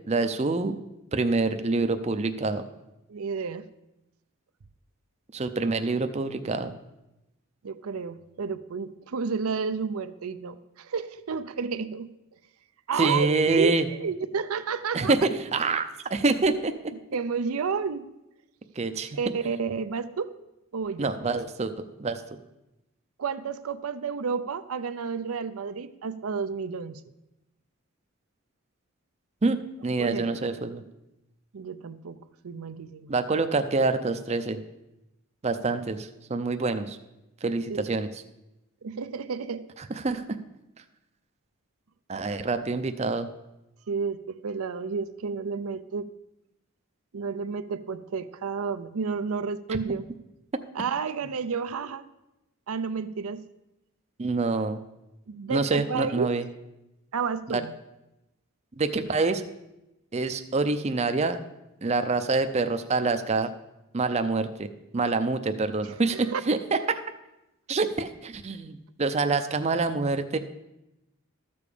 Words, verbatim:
de su primer libro publicado. Ni idea. Su primer libro publicado. Yo creo, pero puse la de su muerte y no. No creo. Sí. ¡Qué emoción! Qué chido. Eh, ¿vas tú? ¿O yo? No, vas tú, vas tú. ¿Cuántas Copas de Europa ha ganado el Real Madrid hasta dos mil once? Mm, ni idea, yo no sé de fútbol. Yo tampoco, soy malísimo. Va a colocar que hartos, trece. Bastantes, son muy buenos. Felicitaciones. Ay, rápido invitado. Sí, este pelado, si es que no le mete, no le mete hipoteca, no, no respondió. Ay, gané yo, jaja. Ah, no, mentiras. No, no sé, no, no vi. Ah, vas tú. ¿De qué país es originaria la raza de perros Alaska Malamuerte? Malamute, perdón. Los Alaska Malamuerte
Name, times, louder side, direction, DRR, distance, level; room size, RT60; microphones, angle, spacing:
voice 1, 0.1-0.7 1.1-2.6 5.3-6.7 13.0-13.8 14.9-16.7 18.8-19.2 21.0-21.7 22.0-22.2 29.4-29.6 29.8-30.8 33.1-34.6 35.4-37.0 37.4-38.1 40.0-40.2 42.1-43.3 54.2-54.8 55.5-56.4 57.5-57.6 58.8-59.4 60.1-61.4 61.8-63.5 63.9-64.7 64.9-67.0 67.7-70.4, right 3 dB, 30° right, 8 dB, 0.5 m, -26 dB
voice 2, 3.1-3.6 7.6-12.1 12.9-15.2 17.1-18.0 19.1-20.3 20.7-21.1 23.2-27.0 30.0-30.4 31.5-32.2 32.4-33.1 37.7-37.9 38.8-39.7 43.9-46.1 47.1-50.1 50.7-52.1 52.7-53.4 55.3-56.3 57.1-57.7 65.8-66.4, right 5 dB, 85° right, 11 dB, 0.5 m, -31 dB
13.0 x 6.9 x 5.0 m, 0.94 s
head